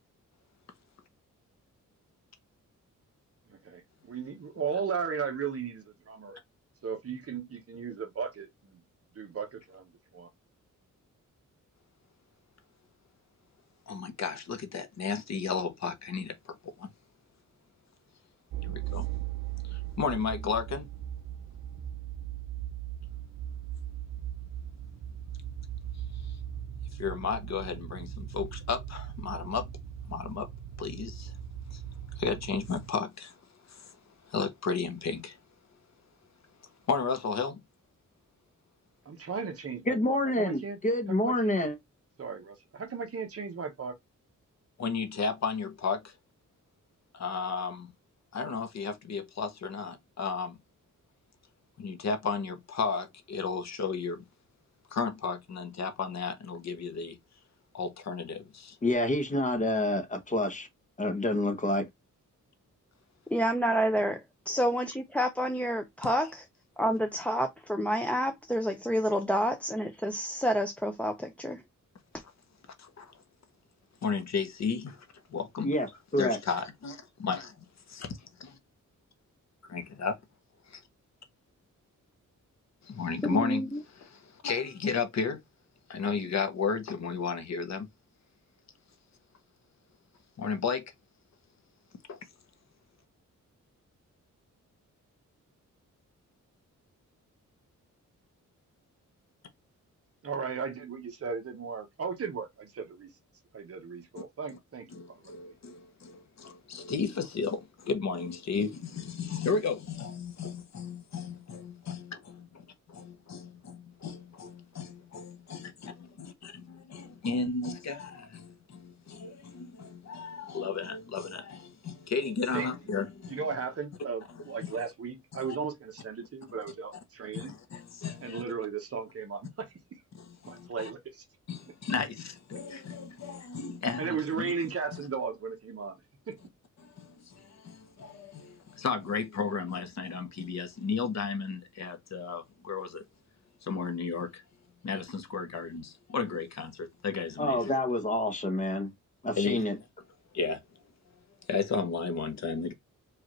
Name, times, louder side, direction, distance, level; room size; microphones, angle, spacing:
voice 1, 3.5-6.4 6.8-8.8 9.1-10.3 39.1-40.8 41.2-41.5 42.2-44.0 100.2-103.1 103.5-105.3 122.5-122.7 123.3-127.5 128.2-129.7 130.5-131.2 134.0-136.0 136.3-136.4, right 6 dB, 50° right, 1.0 m, -36 dB
voice 2, 13.9-16.9 18.6-19.1 19.6-20.9 26.9-29.7 30.1-30.5 30.8-31.3 31.7-31.8 32.2-33.3 33.7-34.0 34.3-35.4 36.9-37.6 44.8-46.1 47.1-47.9 48.3-50.6 51.8-54.2 54.9-57.2 57.7-58.8 72.8-73.1 74.0-75.7 76.2-78.2 79.7-80.2 82.8-83.7 84.0-85.4 85.9-87.9 90.4-90.9 92.1-92.2 104.2-104.3 104.9-114.5 114.8-114.9 115.1-123.4 124.3-124.8 125.4-125.6 127.3-128.4 130.1-130.9 131.5-134.5 136.8-143.0 143.6-144.4 144.8-147.7 149.4-149.6 150.3-150.6 151.5-152.7, left 5 dB, 60° left, 0.8 m, -34 dB
sound 1, 18.5-32.9, right 11 dB, 85° right, 0.6 m, -39 dB
voice 3, 39.9-41.7 58.8-60.7 61.0-61.9 75.6-76.4 147.4-148.9 149.2-149.8, left 1 dB, 25° left, 0.8 m, -28 dB
voice 4, 63.3-66.4 66.8-71.6 83.2-83.8, equal, 5° left, 0.4 m, -29 dB
4.8 x 2.5 x 3.0 m
wide cardioid pair, 170°, 32 cm